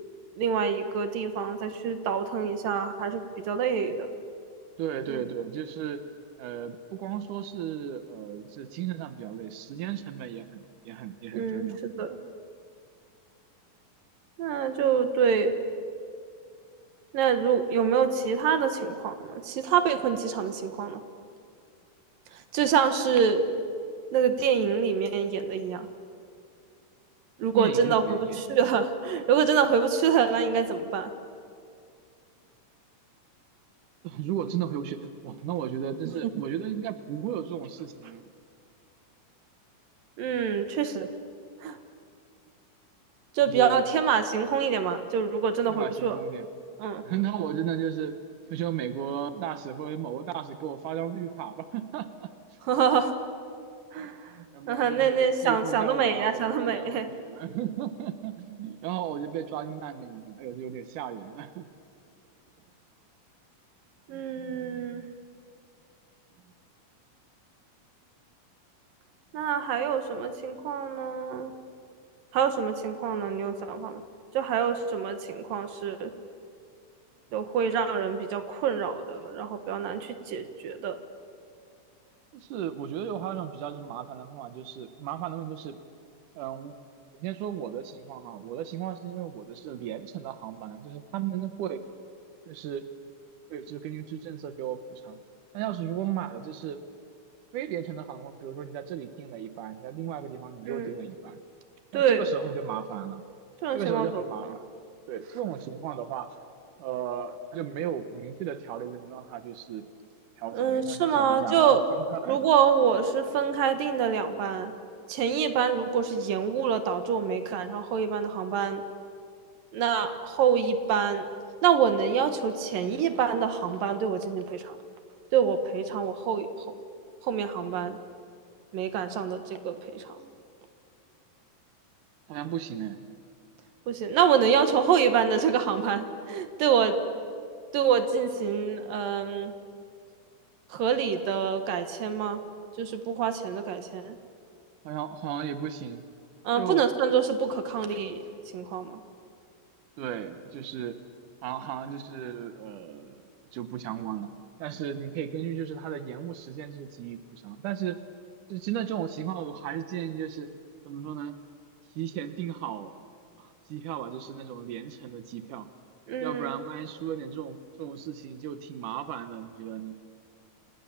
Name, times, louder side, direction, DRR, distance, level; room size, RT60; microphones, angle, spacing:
voice 1, 0.4-4.1 5.1-5.2 11.3-12.1 14.4-15.5 17.1-21.0 22.3-23.4 24.1-25.9 27.4-31.1 36.2-36.3 40.2-41.1 41.6-41.8 43.3-46.2 46.8-47.0 52.7-53.1 53.9-57.1 64.1-65.1 69.3-71.5 72.3-74.0 74.3-76.1 77.3-81.0 100.7-101.0 101.9-102.2 103.6-104.2 110.5-111.8 112.3-114.7 115.1-118.8 119.7-121.2 121.6-124.8 125.3-126.5 127.2-128.0 128.7-130.3 133.9-137.0 137.7-139.5 140.7-142.4 142.8-144.2 146.4-148.3 148.5-149.0 166.1-166.6, right 7 dB, 90° right, 9 dB, 3.2 m, -26 dB
voice 2, 4.8-6.1 6.4-12.1 27.5-28.6 34.0-38.2 43.5-43.9 45.7-46.5 47.1-48.2 48.5-52.6 54.5-61.7 82.3-85.8 86.4-86.8 87.1-91.8 92.5-92.8 93.5-95.2 95.5-96.8 97.5-101.4 101.9-103.2 103.7-104.6 105.1-106.4 106.8-109.9 110.4-112.4 132.3-133.1 144.8-146.0 146.6-146.9 150.0-151.0 151.4-154.3 154.6-158.0 158.5-160.5 160.9-161.4 161.9-163.0 163.4-165.7 166.2-170.0, right 10 dB, 70° right, 10 dB, 2.5 m, -35 dB
29.0 x 28.5 x 7.3 m, 2.3 s
omnidirectional pair, 3.9 m